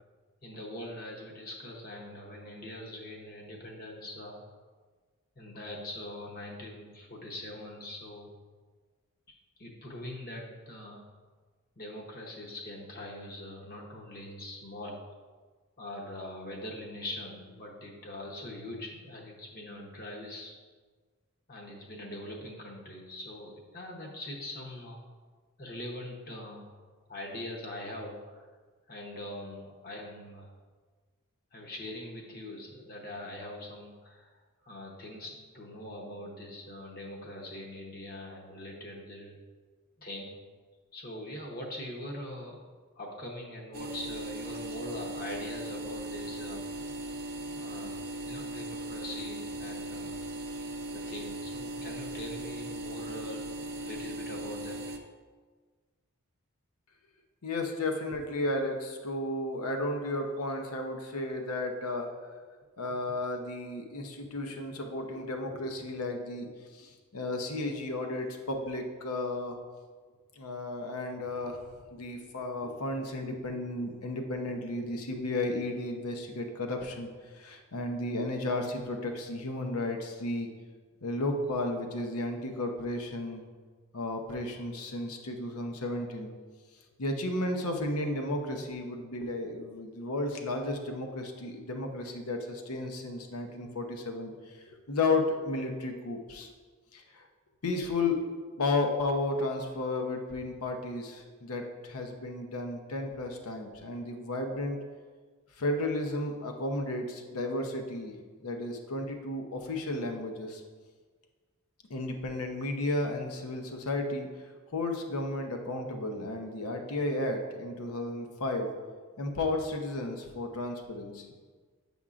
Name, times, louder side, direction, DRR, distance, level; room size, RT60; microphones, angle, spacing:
voice 1, 0.4-4.4 5.4-8.3 9.3-11.0 11.8-15.0 15.8-20.5 21.5-25.0 25.6-26.6 27.1-28.5 28.9-30.5 31.5-34.4 34.6-39.4 40.0-40.4 40.9-42.6 43.0-46.6 47.5-50.2 50.9-55.0, left 1 dB, 40° left, -2 dB, 0.8 m, -42 dB
sound 1, 43.7-55.0, right 1 dB, 40° right, 0.5 m, -38 dB
voice 2, 57.4-62.1 62.8-69.6 70.4-71.6 71.9-80.5 81.0-83.4 83.9-86.3 87.0-96.5 96.9-97.3 97.6-98.3 98.6-104.8 105.6-110.6 111.9-118.7 119.2-121.2, left 2 dB, 90° left, 4 dB, 0.8 m, -33 dB
8.6 x 5.4 x 2.4 m, 1.5 s
head